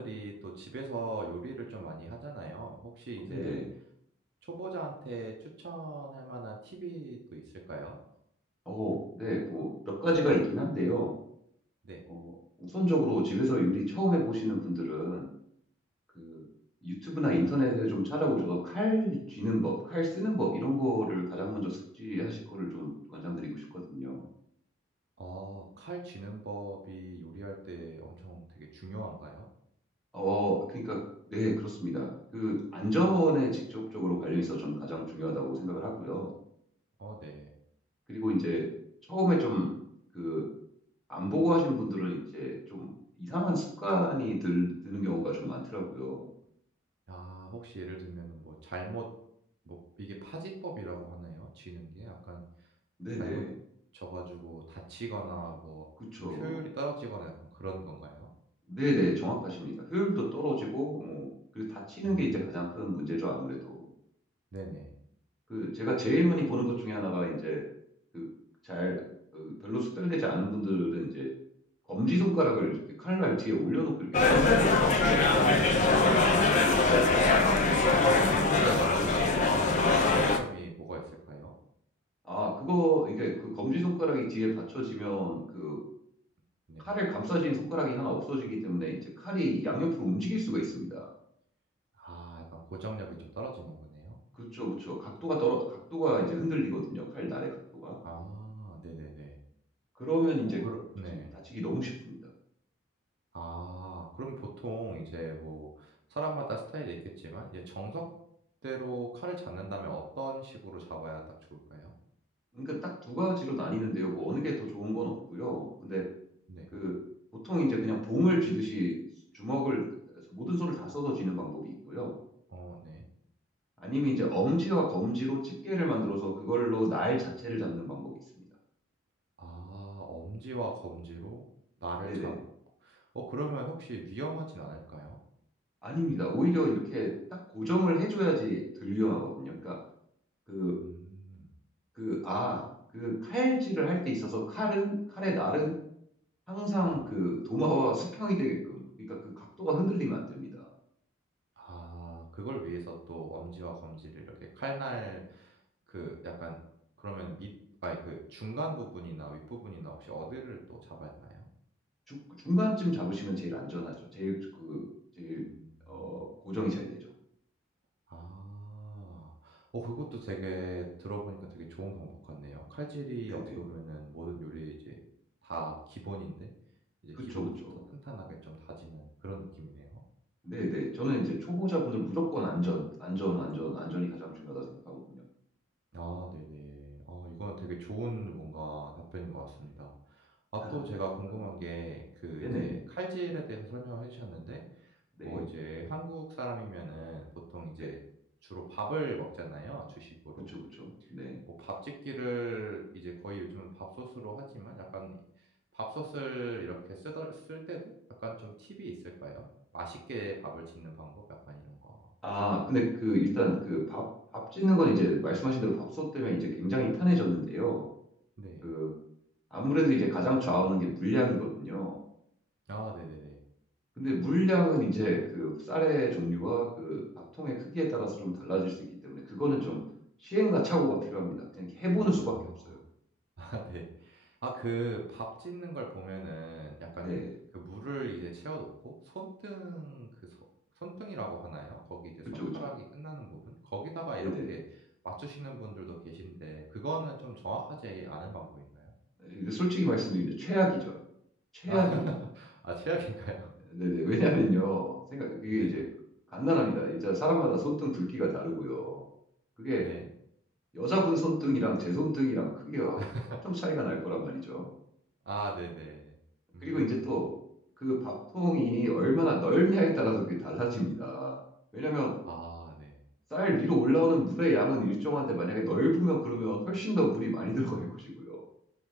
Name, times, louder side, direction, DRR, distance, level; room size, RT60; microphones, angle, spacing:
voice 1, 0.0-3.6 4.5-8.0 11.8-12.0 25.2-29.5 37.0-37.5 47.1-49.1 49.7-52.4 53.1-53.4 53.9-55.9 56.2-58.3 62.0-62.5 64.5-65.0 76.3-77.3 77.7-81.5 86.7-86.8 92.0-94.2 98.0-99.4 100.6-101.4 103.3-108.1 108.6-111.2 111.5-111.9 116.5-116.7 122.5-123.0 129.4-131.4 131.8-132.4 132.8-135.2 140.8-141.5 146.8-147.0 151.6-155.6 155.9-156.6 157.0-157.5 157.8-161.5 165.5-166.2 168.1-175.0 175.4-176.5 177.0-177.6 177.9-180.0 185.9-194.6 195.2-197.3 197.5-198.0 198.5-200.5 201.6-205.2 205.7-207.9 208.2-209.5 209.7-212.0 218.4-218.7 222.7-223.4 232.0-232.5 233.4-237.2 237.5-240.1 240.8-244.6 245.0-248.9 251.7-252.0 252.3-253.5 255.5-255.8 259.8-260.1 263.0-263.6 265.3-266.1 266.5-267.2 272.2-273.0, right 2 dB, 55° right, 1 dB, 0.5 m, -40 dB
voice 2, 3.3-3.7 8.7-11.1 12.1-12.3 12.6-15.3 16.1-16.4 16.8-24.3 30.1-31.0 31.3-36.3 38.1-38.7 39.1-39.7 40.1-40.5 41.1-42.9 43.2-46.3 53.0-53.5 56.1-56.6 58.7-61.3 61.5-63.9 65.5-67.7 68.1-68.3 68.6-69.0 69.3-71.3 71.9-75.7 82.3-85.8 86.8-91.1 94.3-98.0 100.0-100.6 101.5-102.2 112.5-116.1 116.7-117.0 117.4-119.0 119.3-119.8 120.3-122.1 123.8-128.1 132.0-132.3 135.8-137.1 137.5-139.8 140.5-140.8 142.0-142.7 142.9-145.7 146.5-148.8 149.1-150.7 162.1-162.2 162.4-164.9 165.2-165.4 165.9-167.0 173.3-173.6 177.2-177.5 180.4-185.2 192.4-192.7 195.2-195.4 197.8-197.9 200.5-201.4 212.2-214.0 214.3-217.9 218.6-218.9 219.5-222.0 224.0-227.0 227.4-228.8 229.0-229.8 230.2-232.4 232.7-232.8 237.0-237.3 242.3-242.5 244.2-244.5 249.2-250.9 251.5-252.0 253.7-255.8 256.3-259.0 259.6-259.9 260.7-263.0 263.4-264.7 266.6-267.3 267.8-271.4 271.7-272.1 273.3-278.4, equal, ahead, -5 dB, 1.1 m, -30 dB
sound 1, 74.1-80.4, left 3 dB, 35° left, 0.4 m, -23 dB
4.0 x 3.6 x 3.1 m, 0.69 s
head